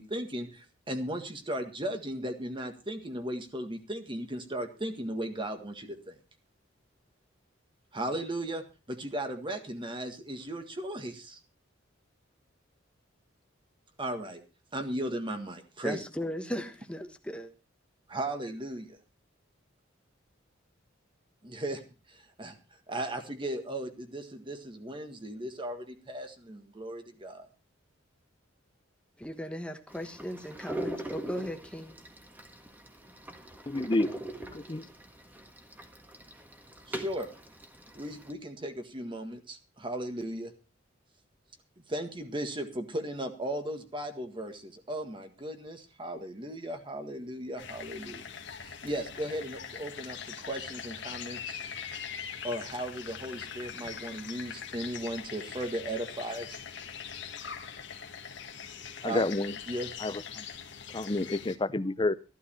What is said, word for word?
thinking. And once you start judging that you're not thinking the way you're supposed to be thinking, you can start thinking the way God wants you to think. Hallelujah. But you got to recognize it's your choice. All right. I'm yielding my mic. Praise. That's good. That's good. Hallelujah. Yeah. I, I forget. Oh, this is this is Wednesday. This already passing them. Glory to God. If you're going to have questions and comments, oh, go ahead, King. Sure. We, we can take a few moments. Hallelujah. Thank you, Bishop, for putting up all those Bible verses. Oh, my goodness. Hallelujah, hallelujah, hallelujah. Yes, go ahead and open up to questions and comments, or however the Holy Spirit might want to use anyone to further edify us. I got um, one. Yes. I have a comment if I can be heard.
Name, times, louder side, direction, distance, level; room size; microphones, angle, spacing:
voice 1, 0.0-6.2 7.9-11.4 14.0-14.4 14.7-16.0 18.1-19.0 21.4-21.8 22.1-22.6 22.9-27.5 36.9-37.3 37.9-40.5 41.9-48.3 48.6-51.6 52.4-56.6 59.0-59.2 59.7-59.9, right 1 dB, 25° right, 1.7 m, -36 dB
voice 2, 15.8-17.5 29.2-32.0, equal, 5° left, 1.3 m, -37 dB
sound 1, 29.9-38.3, right 1 dB, 10° right, 1.6 m, -42 dB
voice 3, 33.7-34.1 34.5-34.9 59.0-59.6 60.0-60.4 60.9-62.1, left 2 dB, 25° left, 0.6 m, -29 dB
sound 2, 47.6-61.6, left 7 dB, 60° left, 1.6 m, -42 dB
14.0 x 12.5 x 4.4 m
head